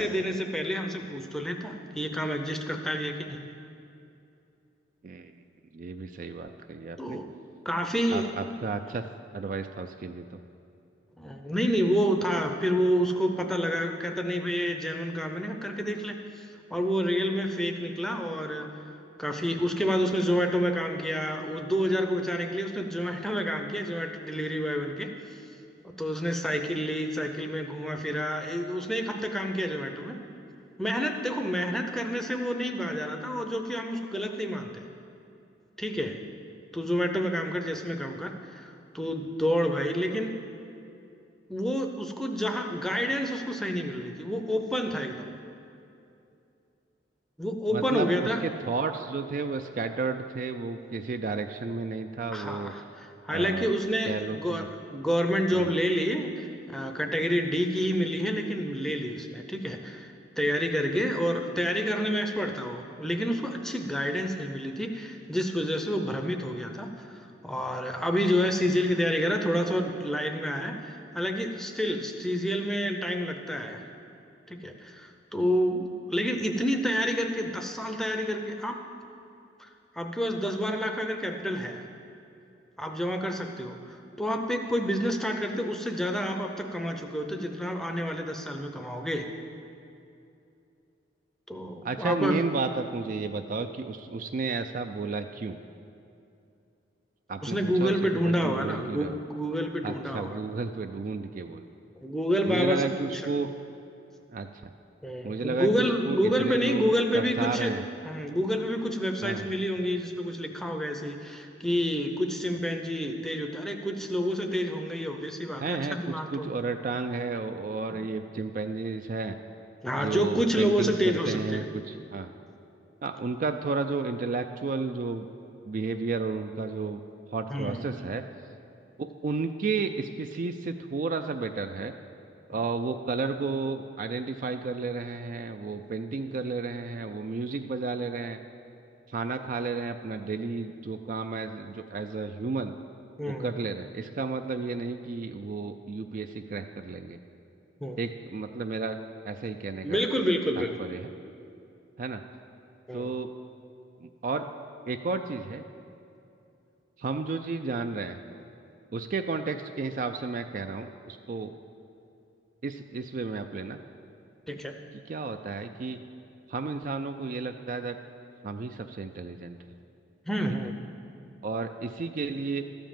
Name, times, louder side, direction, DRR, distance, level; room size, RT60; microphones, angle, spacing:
voice 1, 0.0-3.4 7.0-7.3 7.7-8.3 11.2-16.2 16.7-18.7 19.2-25.1 25.8-30.2 30.8-34.9 35.8-36.2 36.7-38.7 38.9-40.4 41.5-45.3 47.4-48.4 52.3-67.1 67.4-73.8 74.5-78.8 79.6-79.7 79.9-81.8 82.8-89.3 91.5-92.5 97.4-100.4 102.0-103.2 105.0-107.7 108.0-116.5 117.9-118.0 119.8-121.7 127.5-127.8 143.2-143.5 147.8-148.0 149.8-150.8 152.9-153.1 164.5-164.7 170.3-170.8, equal, ahead, 4 dB, 0.6 m, -29 dB
voice 2, 5.0-5.4 5.7-7.2 8.1-9.0 9.3-10.2 47.7-52.7 53.3-53.7 54.1-54.7 55.5-55.7 91.8-95.6 97.3-99.2 99.8-101.6 102.5-103.5 104.3-104.7 105.2-107.8 109.2-109.5 115.6-119.4 119.9-122.3 123.0-125.3 125.7-127.0 127.3-128.2 129.0-131.9 132.5-138.4 139.1-142.7 143.3-147.2 148.0-149.0 149.2-150.0 150.6-151.1 152.0-152.2 152.9-153.3 154.0-154.5 154.9-155.6 157.0-158.2 158.9-161.5 162.6-163.8 165.1-166.0 166.5-168.0 168.4-169.6 171.4-172.6, right 4 dB, 45° right, 8 dB, 0.3 m, -32 dB
13.0 x 5.2 x 7.4 m, 2.7 s
head